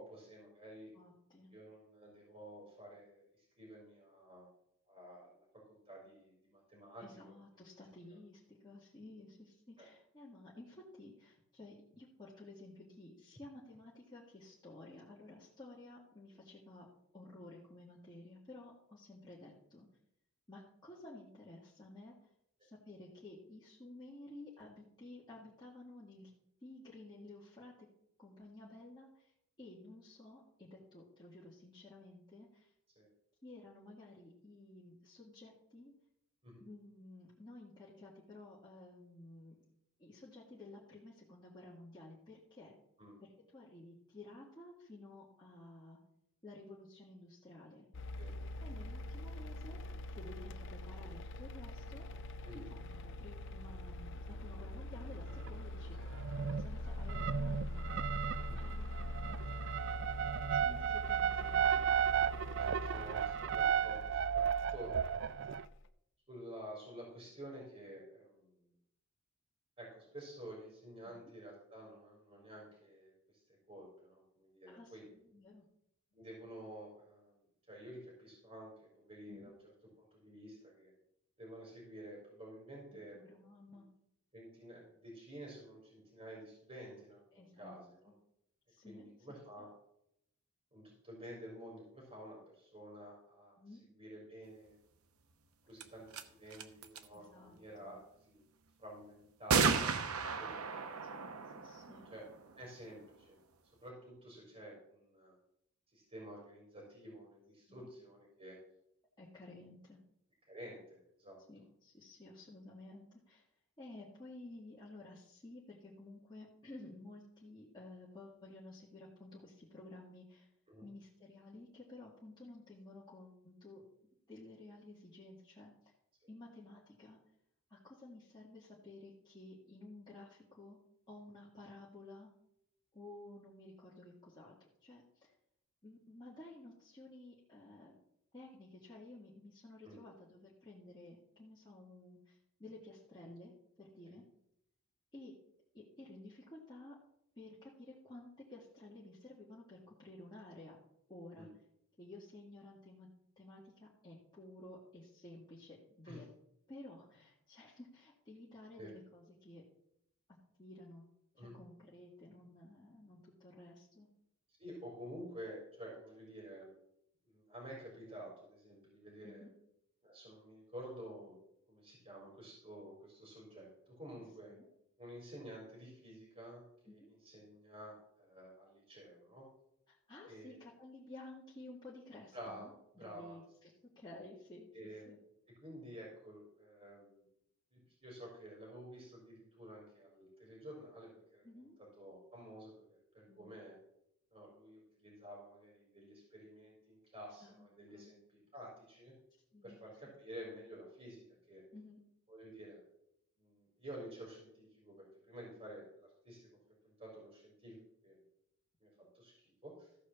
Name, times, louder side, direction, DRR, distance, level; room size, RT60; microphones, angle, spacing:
voice 1, 0.0-0.9 1.5-4.5 4.9-7.4 9.8-9.9 33.0-33.1 36.4-36.6 43.0-43.2 48.2-48.3 48.8-48.9 52.4-52.6 56.0-56.1 58.4-58.7 62.6-64.4 64.7-64.9 66.3-68.7 69.8-73.1 73.5-75.0 76.1-79.5 80.0-80.9 81.4-83.2 83.7-83.8 84.3-88.1 88.8-89.7 90.7-93.5 93.9-94.8 95.7-98.4 98.8-101.1 101.8-103.4 103.8-105.4 105.9-108.6 110.5-111.4 120.7-120.9 139.8-140.0 144.0-144.2 151.4-151.5 156.1-156.2 158.8-158.9 161.4-161.5 164.6-166.7 167.2-169.4 170.0-171.4 171.7-174.5 175.0-179.5 180.2-180.6 182.3-183.4 184.7-185.1 185.6-187.3 187.7-191.7 192.0-193.8 194.3-199.1 199.6-201.6 202.3-202.8 203.4-206.6 206.8-208.2 208.8-208.9 209.1-209.9, equal, 30° right, -3 dB, 3.7 m, -51 dB
voice 2, 0.9-1.5 7.0-16.9 17.1-19.9 20.5-22.2 22.6-26.3 26.6-27.9 28.2-29.3 29.6-32.7 33.4-35.9 36.6-39.6 40.0-42.7 43.5-46.0 46.4-47.9 48.6-49.8 50.1-52.1 52.5-56.0 56.4-57.9 58.6-59.4 60.5-61.8 71.0-71.4 74.7-75.7 79.3-79.5 82.9-83.9 87.3-87.8 88.1-88.2 88.7-89.1 89.6-89.7 93.6-93.8 97.1-98.0 101.1-102.1 107.7-107.9 109.2-110.0 111.5-113.4 113.8-120.5 120.8-123.8 124.3-125.9 126.3-127.2 127.7-130.8 131.1-132.3 132.9-134.6 134.8-135.3 135.8-138.0 138.3-143.5 143.8-144.2 145.1-145.3 145.7-147.0 147.4-150.8 151.1-151.5 152.0-153.1 153.4-156.3 156.7-159.6 160.6-161.1 161.3-164.1 169.2-169.5 174.5-174.7 176.9-177.1 179.9-184.7 185.1-185.2 191.4-191.8 193.3-193.5 197.4-198.1 199.5-199.8 201.7-202.0, left 2 dB, 20° left, -7 dB, 2.0 m, -54 dB
sound 1, 47.9-65.7, left 1 dB, 60° left, 0.7 m, -43 dB
sound 2, 55.4-55.5 56.1-56.7 57.0-65.6, right 8 dB, 55° right, 0.4 m, -34 dB
sound 3, 95.8-95.9 96.1-96.2 96.5-97.0 99.5-102.9, right 5 dB, 80° right, 0.9 m, -34 dB
14.5 x 4.8 x 7.1 m, 0.75 s
head